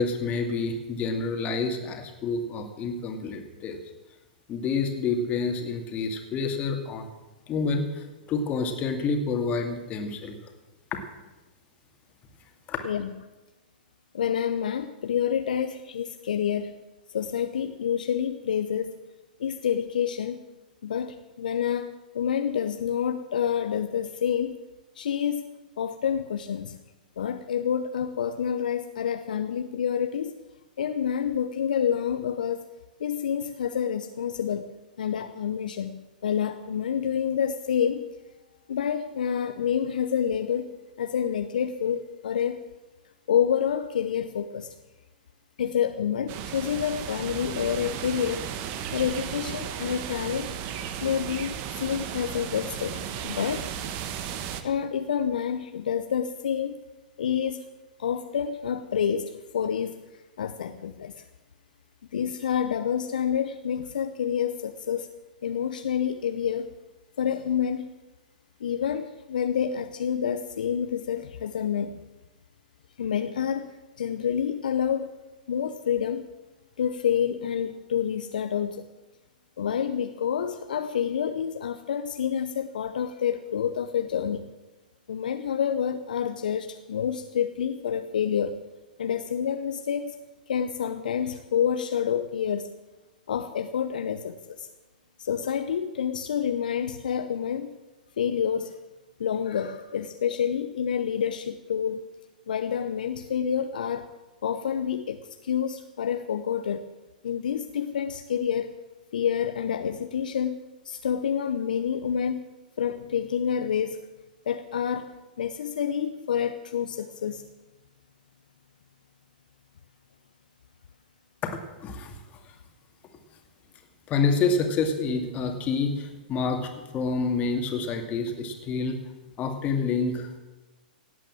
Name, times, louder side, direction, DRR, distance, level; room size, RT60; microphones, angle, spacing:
voice 1, 0.0-3.8 4.5-7.1 7.5-10.4 10.9-11.0 12.7-12.8 121.4-122.2 124.1-129.0 129.4-130.4, left 4 dB, 30° left, 5 dB, 2.4 m, -28 dB
voice 2, 14.1-16.7 17.1-19.0 19.4-20.4 20.8-24.6 25.0-25.5 25.8-26.8 27.2-30.3 30.8-32.6 33.0-34.7 35.0-38.1 38.7-40.7 41.0-42.6 43.3-44.7 45.6-48.4 48.9-50.5 51.0-53.7 54.6-56.8 57.2-57.6 58.0-60.0 60.4-61.1 62.1-65.1 65.4-66.7 67.2-67.9 68.6-71.9 73.0-73.7 74.0-75.1 75.5-76.2 76.8-78.9 79.6-84.5 85.1-88.6 89.0-90.2 90.5-92.7 93.3-94.7 95.2-97.8 98.2-98.8 99.2-102.0 102.5-104.1 104.4-106.9 107.2-108.7 109.1-110.6 110.8-112.4 112.8-114.0 114.5-117.4, left 8 dB, 70° left, 9 dB, 0.8 m, -28 dB
sound 1, 46.3-54.6, right 9 dB, 40° right, 1.4 m, -35 dB
17.0 x 8.7 x 7.7 m, 1.1 s
figure-of-eight pair, 105°, 5 cm